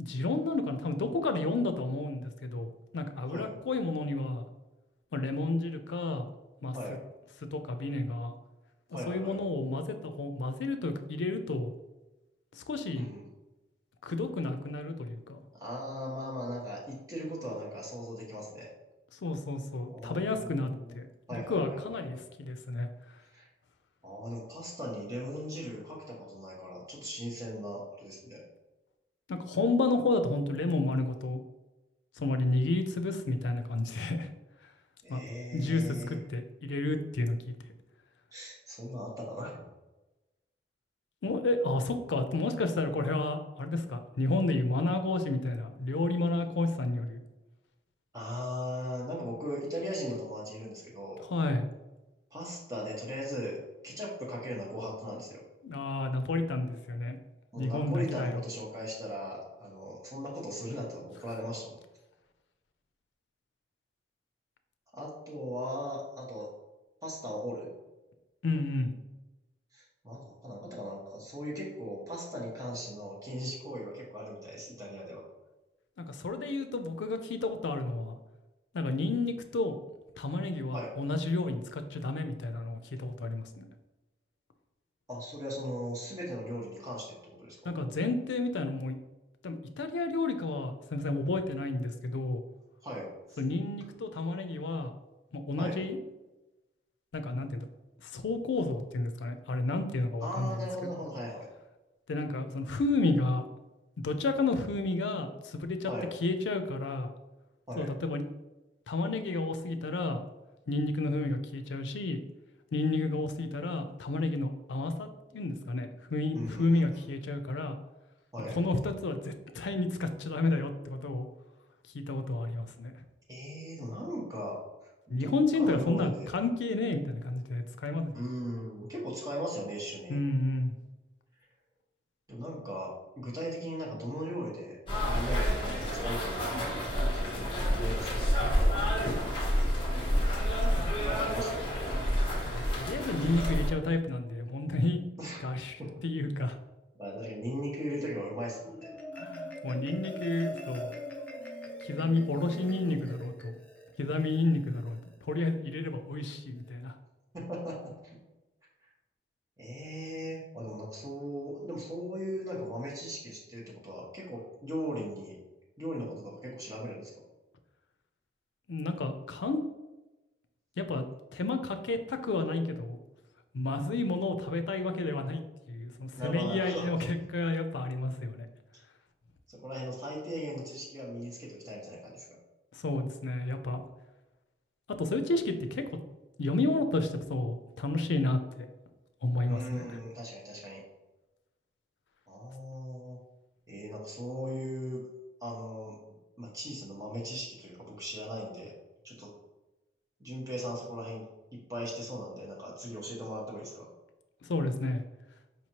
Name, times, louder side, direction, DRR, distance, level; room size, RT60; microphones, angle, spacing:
voice 1, 0.0-4.5 5.1-6.3 6.6-6.8 7.5-8.3 9.1-11.7 12.5-13.1 14.0-15.4 19.2-20.7 20.9-22.9 29.3-31.4 32.2-34.3 35.1-35.2 35.5-37.6 41.2-47.2 51.3-51.7 55.6-57.2 57.6-58.4 68.4-68.9 76.0-78.1 78.7-79.8 80.2-83.7 87.6-89.0 89.4-92.4 93.4-94.9 95.3-96.0 97.1-97.7 98.0-100.5 100.8-100.9 102.1-103.4 104.0-105.9 106.2-107.1 107.8-108.2 108.9-110.2 110.7-112.2 112.7-115.1 115.3-117.8 118.5-121.3 121.9-122.9 125.1-128.1 130.1-130.8 142.5-145.0 145.4-145.8 146.0-146.6 149.2-151.0 151.8-153.6 154.0-156.9 168.7-169.6 170.8-171.0 171.3-173.0 173.5-175.4 175.7-178.5 182.7-183.8 185.0-185.8 186.4-188.7 189.2-189.9 204.4-205.0, left 2 dB, 80° left, 8 dB, 0.4 m, -31 dB
voice 2, 8.9-9.4 12.9-13.2 15.5-18.7 19.9-21.0 21.3-22.2 23.3-23.5 24.0-28.4 35.0-36.2 38.3-39.7 48.1-51.2 52.3-53.6 53.8-55.4 57.5-61.8 64.9-66.5 67.0-67.7 69.7-75.2 80.7-80.9 85.1-87.8 92.8-93.4 95.6-95.8 100.2-101.5 105.9-106.1 107.7-107.9 116.3-117.1 118.3-118.6 123.3-125.3 125.6-126.3 128.1-130.2 132.3-136.7 137.1-138.9 141.0-141.7 145.2-145.4 145.8-145.9 147.0-148.9 157.3-157.9 159.6-165.4 165.8-167.1 176.2-176.9 179.5-182.4 189.5-190.8 192.3-193.2 193.7-195.1 195.4-195.9 196.4-198.7 199.0-199.3 200.2-201.2 201.5-203.9, equal, 20° right, -4 dB, 1.0 m, -39 dB
sound 1, 134.9-143.7, equal, 30° left, 0.9 m, -29 dB
Marimba xylophone, 148.5-155.1, equal, 10° left, 0.3 m, -43 dB
4.9 x 3.0 x 2.8 m, 1.0 s
head